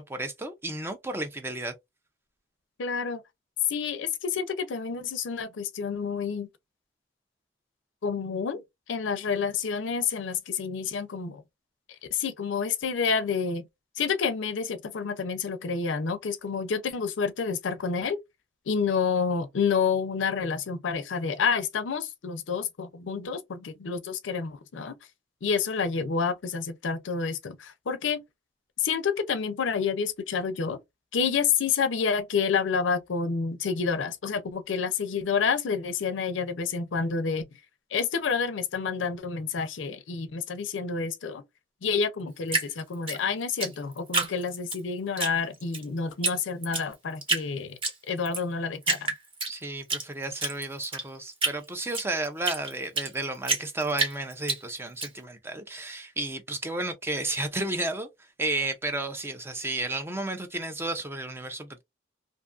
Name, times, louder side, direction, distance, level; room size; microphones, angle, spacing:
voice 1, 0.0-1.7 49.5-58.1 58.4-61.8, right 2 dB, 10° right, 0.4 m, -32 dB
voice 2, 2.8-3.2 3.7-6.5 8.0-8.6 8.9-11.4 12.1-13.6 14.0-18.2 18.7-24.9 25.4-28.2 28.8-30.8 31.1-37.5 37.9-41.4 41.8-47.8 48.1-49.1, left 5 dB, 85° left, 0.5 m, -29 dB
Drip, 42.5-44.8 45.2-45.8 46.2-46.3 46.6-47.5 47.8-48.4 48.8-50.0 50.4-53.1 53.5-55.1, right 3 dB, 30° right, 0.9 m, -28 dB
2.6 x 2.3 x 2.4 m
head